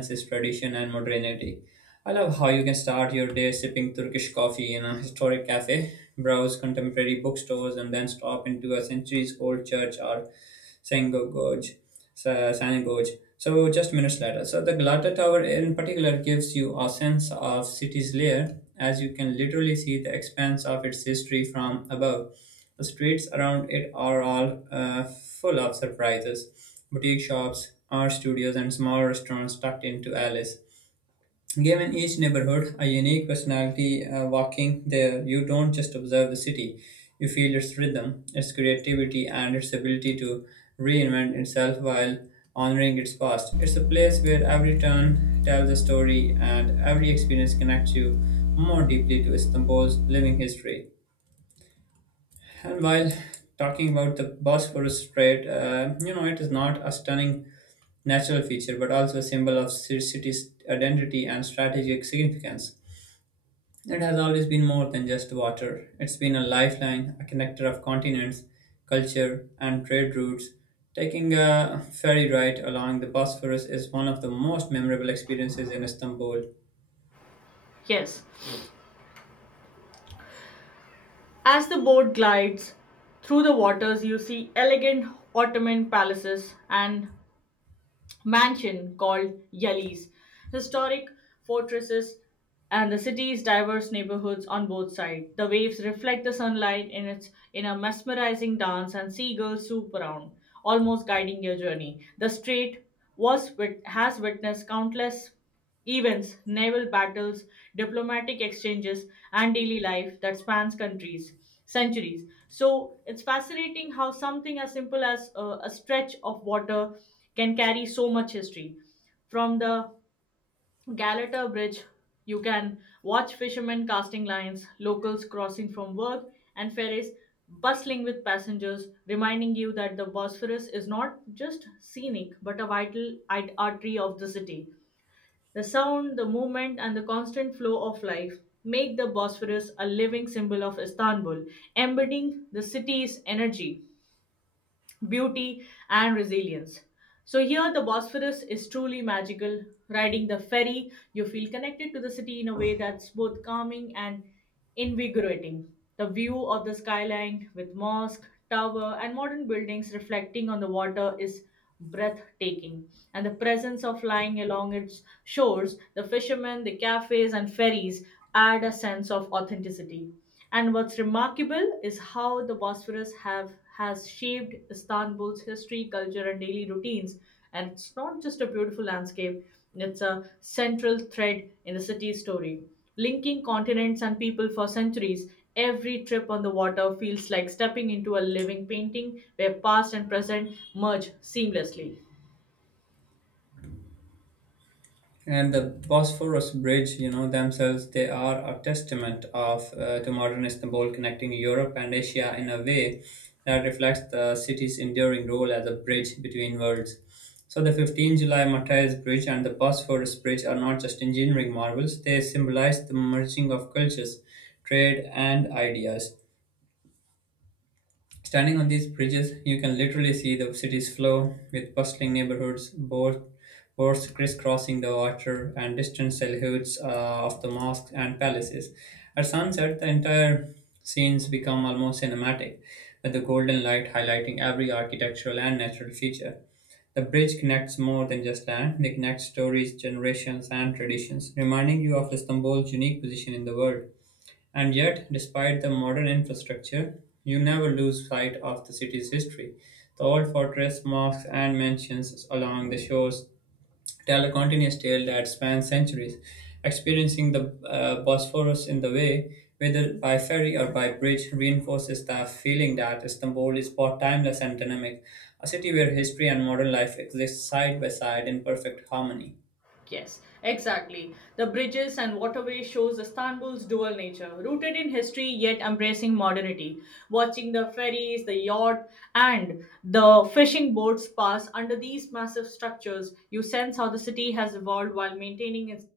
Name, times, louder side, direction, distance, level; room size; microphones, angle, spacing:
voice 1, 0.0-1.5 2.1-11.7 12.2-13.1 13.4-22.2 22.8-30.5 31.5-42.2 42.6-48.1 48.6-50.8 52.4-57.4 58.0-62.7 62.9-63.1 63.8-68.4 68.9-70.5 70.9-76.5 152.5-152.7 193.6-193.8 195.3-216.1 218.3-230.5 230.8-236.3 237.0-243.8 244.5-246.9 247.3-253.2 254.1-259.2 259.6-269.3, right 4 dB, 55° right, 0.6 m, -26 dB
sound 1, 43.5-50.4, left 8 dB, 85° right, 1.5 m, -22 dB
voice 2, 77.8-82.7 83.2-87.1 88.2-90.0 90.5-91.1 91.5-92.1 92.7-97.2 97.5-100.3 100.6-102.7 103.2-105.3 105.9-109.0 109.3-111.3 111.7-112.2 112.5-116.9 117.4-118.7 119.3-119.9 120.9-121.8 122.3-122.7 123.0-126.2 126.6-127.1 127.5-131.1 131.4-131.6 131.9-134.6 135.5-138.3 138.6-143.7 145.0-146.8 147.3-149.6 149.9-154.2 154.8-155.6 156.0-158.2 158.5-161.4 161.8-162.8 163.1-168.0 168.3-170.1 170.5-177.1 177.5-179.3 179.7-182.6 183.0-185.2 185.6-191.9 260.6-260.7 269.9-278.8 279.1-279.5 279.8-285.8, left 2 dB, 10° left, 0.6 m, -28 dB
2.3 x 2.3 x 2.5 m
supercardioid pair, 110°, 10 cm